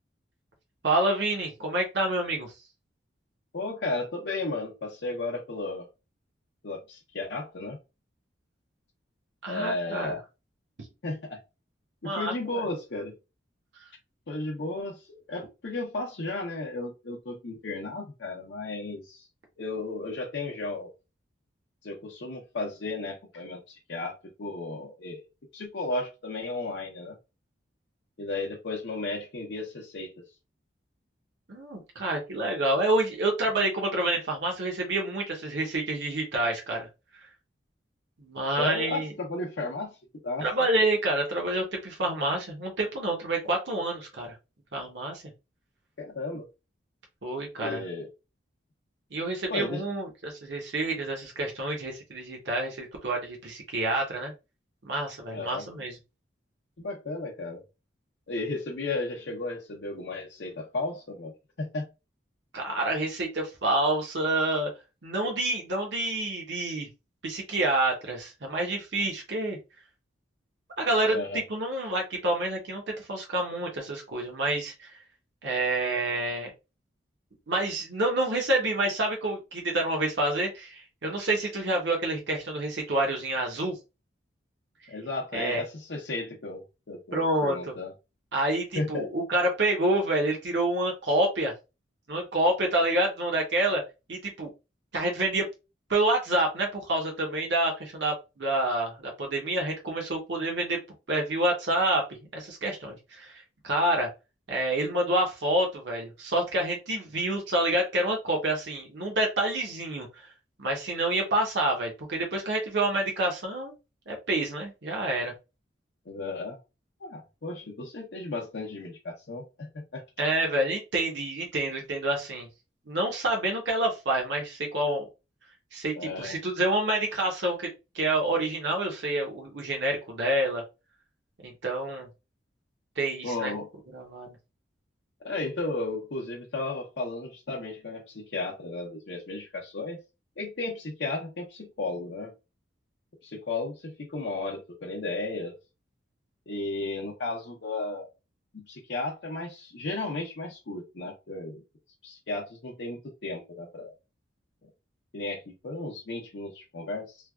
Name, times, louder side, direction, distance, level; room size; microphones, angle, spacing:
voice 1, 0.8-2.5 9.4-10.2 12.0-12.6 31.5-36.9 38.2-39.1 40.4-44.3 44.7-45.2 47.2-47.8 49.1-54.3 54.8-56.0 62.5-64.7 65.0-66.9 67.2-69.6 70.8-71.2 71.5-74.9 75.4-76.5 77.5-83.7 85.3-85.6 87.1-87.7 88.3-91.5 92.1-93.8 94.1-94.5 94.9-95.5 95.9-100.8 101.1-102.1 102.3-104.1 104.5-110.3 110.6-113.7 114.1-115.3 120.2-122.5 122.9-125.1 125.7-127.7 127.9-130.6 131.4-132.1 133.0-133.5 133.9-134.4, right 1 dB, 70° right, 0.9 m, -28 dB
voice 2, 3.5-5.9 6.6-7.8 9.5-10.2 11.0-11.4 12.0-13.2 14.3-19.3 19.6-20.9 21.8-25.2 25.5-27.2 28.2-30.2 38.5-40.0 40.2-40.7 46.0-46.5 47.6-48.1 49.5-49.8 55.3-55.7 56.8-57.6 58.3-61.9 71.1-71.4 84.9-87.9 88.7-89.1 116.1-116.6 117.0-120.0 126.0-126.3 133.2-133.7 135.2-140.0 140.4-142.3 143.2-145.6 146.5-148.1 148.5-151.6 152.0-153.9 155.1-157.2, left 2 dB, 65° left, 0.6 m, -34 dB
3.2 x 2.2 x 2.2 m
head